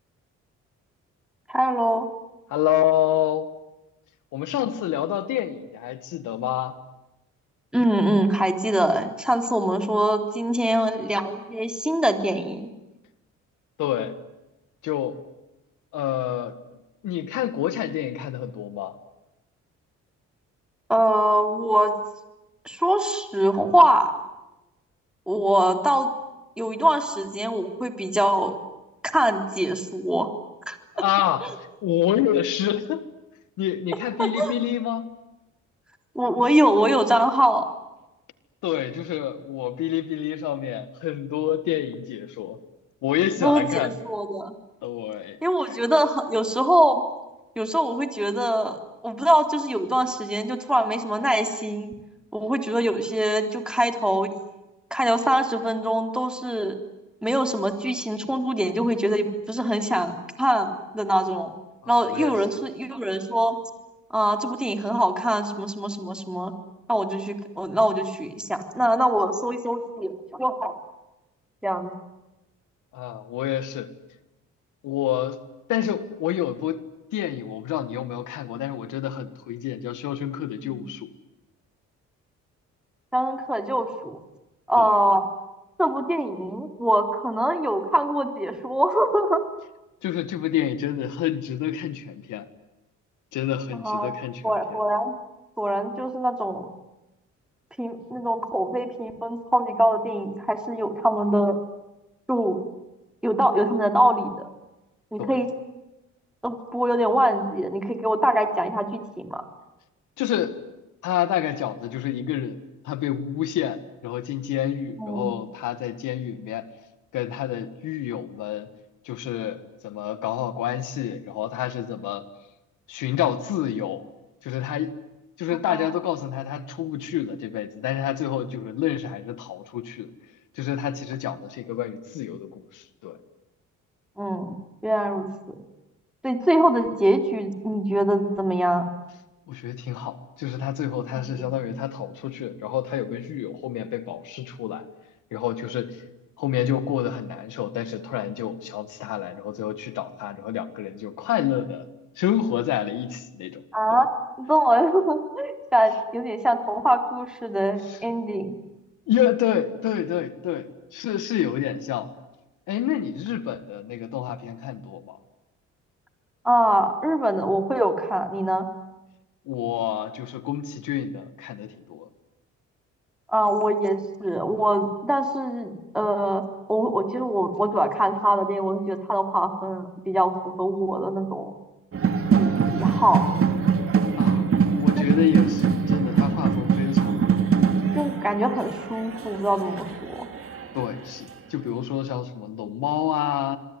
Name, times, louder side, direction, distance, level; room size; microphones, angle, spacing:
voice 1, 1.5-2.1 7.7-12.7 20.9-21.9 22.7-24.1 25.3-26.1 26.6-28.6 29.1-30.3 30.7-30.8 34.2-34.5 36.2-37.7 43.4-44.5 45.4-47.0 47.6-48.8 49.0-51.9 52.3-54.3 54.9-56.7 57.2-61.5 61.9-63.6 64.1-66.5 66.9-70.7 71.6-71.9 80.6-80.8 83.1-84.2 84.7-85.2 85.8-89.4 93.8-94.1 94.4-95.1 95.6-96.7 97.8-101.6 102.3-102.6 103.2-104.5 105.1-105.5 106.4-109.4 115.0-115.3 125.7-125.9 134.2-134.6 134.8-135.6 136.2-138.9 153.7-154.1 154.4-158.6 166.4-168.7 173.3-176.4 176.7-181.5 182.4-183.3 185.0-185.1 187.9-190.3, right 1 dB, 5° right, 3.8 m, -23 dB
voice 2, 2.5-3.5 4.3-6.8 13.8-14.2 14.8-15.2 15.9-16.6 17.0-19.0 31.0-33.1 33.6-35.1 38.6-42.6 43.0-43.9 44.8-45.4 45.7-45.8 61.8-62.4 72.9-74.0 74.8-75.4 75.7-76.9 77.1-81.1 84.8-84.9 90.0-92.5 93.3-94.8 105.2-105.4 110.2-110.6 111.0-112.6 112.8-116.7 117.1-118.7 119.1-122.3 122.9-124.0 124.4-125.0 125.4-130.1 130.6-133.2 139.5-144.9 145.3-146.0 146.4-151.8 152.2-153.6 153.9-154.0 157.9-158.0 159.1-162.1 162.7-165.2 169.5-172.1 184.2-187.4 190.7-193.6, left 11 dB, 90° left, 1.8 m, -28 dB
sound 1, 181.9-190.8, right 6 dB, 45° right, 3.0 m, -22 dB
27.5 x 22.5 x 9.7 m
cardioid pair, 90°, 30 cm